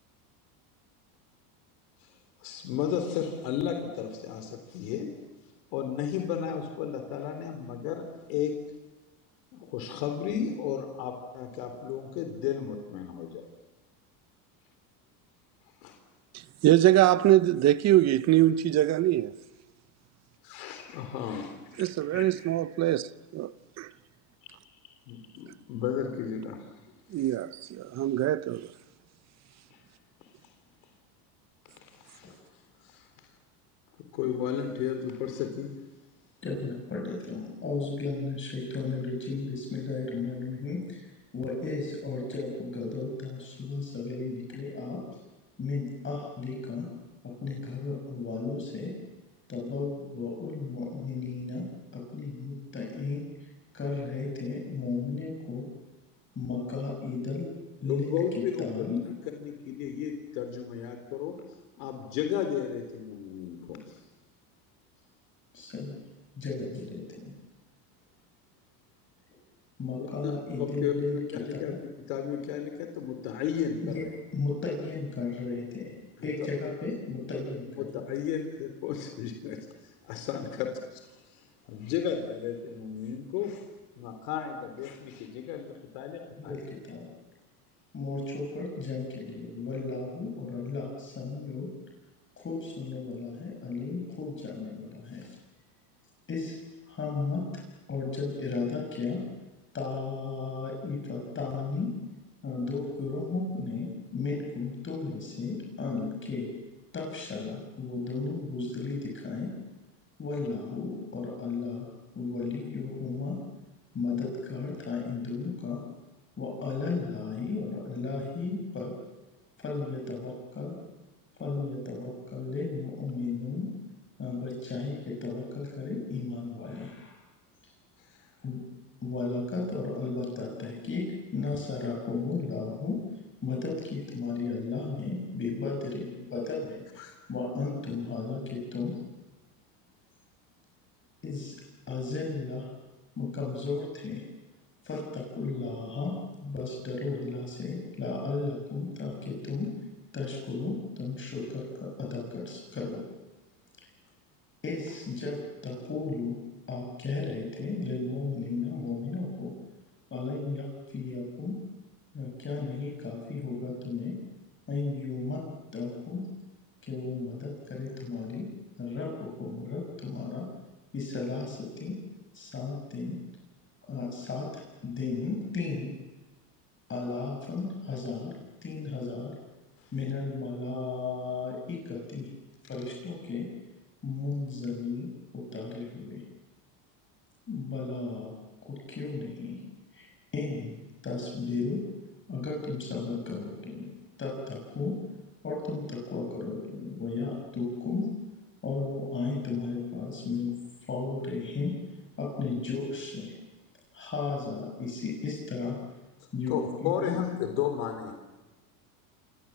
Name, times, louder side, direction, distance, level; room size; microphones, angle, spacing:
voice 1, 2.4-5.1 5.7-8.5 9.5-13.4 15.8-16.0 20.4-21.9 22.1-22.2 25.1-26.6 27.2-27.3 29.7-29.8 31.8-32.4 32.8-33.1 34.0-35.7 57.9-59.0 59.4-61.4 61.8-64.0 70.0-71.7 72.1-74.0 76.2-76.3 77.8-79.6 79.8-81.0 81.3-83.6 84.0-86.6 128.1-128.2 137.0-137.1 179.8-179.9 206.5-208.1, left 9 dB, 70° left, 3.9 m, -33 dB
voice 2, 16.6-19.3 21.8-23.9 27.1-28.7, right 13 dB, 35° right, 0.8 m, -23 dB
voice 3, 36.4-41.1 41.3-45.0 45.6-46.9 47.2-48.9 49.5-51.7 51.9-55.7 56.3-59.1 65.5-66.0 66.4-67.3 69.8-71.8 73.5-74.1 74.3-78.1 86.4-87.1 87.9-91.7 92.4-95.4 96.3-97.6 97.9-99.3 99.7-101.9 102.4-106.5 106.9-109.6 110.2-113.4 113.9-115.8 116.4-119.0 119.6-120.8 121.4-123.8 124.2-127.2 127.6-127.7 128.4-128.6 129.0-133.0 133.4-139.0 141.2-141.6 141.9-142.7 143.2-144.2 144.8-149.7 150.1-153.0 153.8-153.9 154.6-156.4 156.7-159.6 160.1-161.6 162.1-164.2 164.7-166.3 166.8-170.5 170.9-172.0 172.3-173.2 173.8-175.9 176.9-179.4 179.9-182.3 182.7-183.5 184.0-186.2 187.5-189.6 189.9-190.8 191.0-191.9 192.3-193.9 194.2-195.0 195.4-198.1 198.6-200.5 200.9-203.3 203.9-205.8 206.3-207.2, left 4 dB, 25° left, 6.3 m, -34 dB
29.0 x 27.0 x 7.5 m
supercardioid pair, 120°, 45 cm